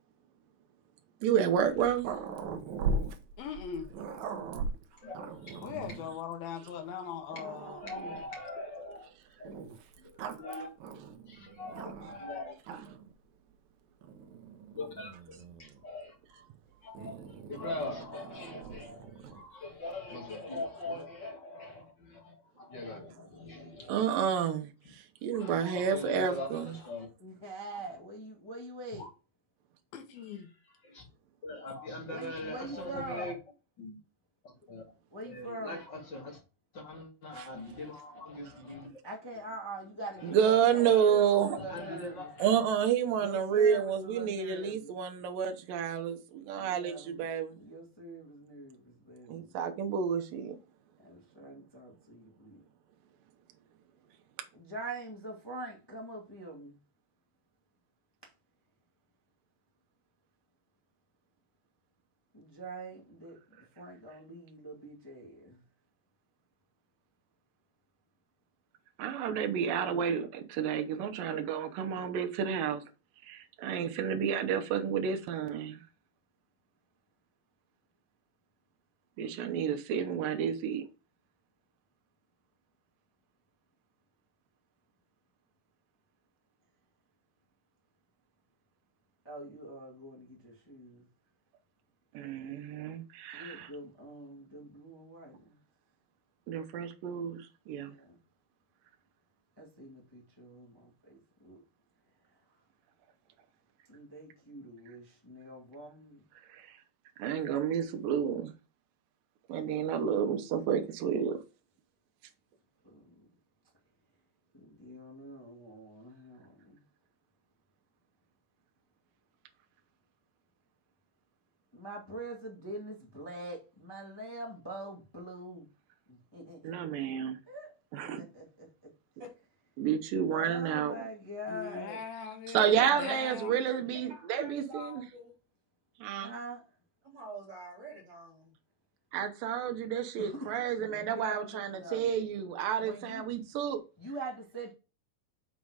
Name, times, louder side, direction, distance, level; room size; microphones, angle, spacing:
voice 1, 1.2-2.1 23.9-26.7 37.4-37.5 40.2-41.6 42.4-47.6 49.3-50.6 69.0-72.8 73.2-75.8 79.2-80.8 92.1-93.7 96.5-97.9 106.5-106.7 107.2-108.5 109.5-111.4 126.6-127.4 127.9-128.2 129.8-131.0 132.5-135.0 136.0-136.3 139.1-143.8, right 8 dB, 70° right, 2.5 m, -30 dB
Growling, 1.6-6.2 6.8-6.9 7.3-8.4 9.5-12.3 12.6-13.1 14.0-15.8 17.0-19.5, right 3 dB, 90° right, 1.7 m, -40 dB
voice 2, 3.4-3.9 5.6-8.1 29.9-30.5 131.5-133.7, left 7 dB, 80° left, 3.0 m, -41 dB
voice 3, 4.9-5.7 7.4-7.5 7.8-9.1 9.4-9.5 10.0-10.7 11.3-12.5 14.7-16.4 16.8-24.2 25.3-27.1 27.7-27.8 28.9-29.1 30.1-30.4 30.8-31.0 31.4-33.4 33.8-34.0 34.4-34.8 35.2-36.4 36.7-38.9 40.2-40.3 40.7-42.5, left 2 dB, 35° left, 2.0 m, -42 dB
voice 4, 27.2-29.1 32.0-33.3 35.1-35.8 39.0-42.3 43.1-44.9 46.6-49.5 51.0-52.6 54.5-56.8 62.3-63.4 63.7-65.6 89.2-91.0 93.3-95.6 97.8-98.2 99.6-101.6 103.9-106.2 111.1-111.3 112.8-113.1 114.5-116.8 121.7-125.7 126.1-126.7 127.5-127.7 128.0-128.9 130.3-132.0 136.2-136.6 140.2-142.1 142.8-143.2 144.0-144.7, right 1 dB, 15° left, 0.8 m, -44 dB
voice 5, 132.7-133.3 133.9-135.3 137.0-138.5, right 2 dB, 50° right, 2.7 m, -45 dB
7.2 x 4.0 x 4.8 m
omnidirectional pair, 4.4 m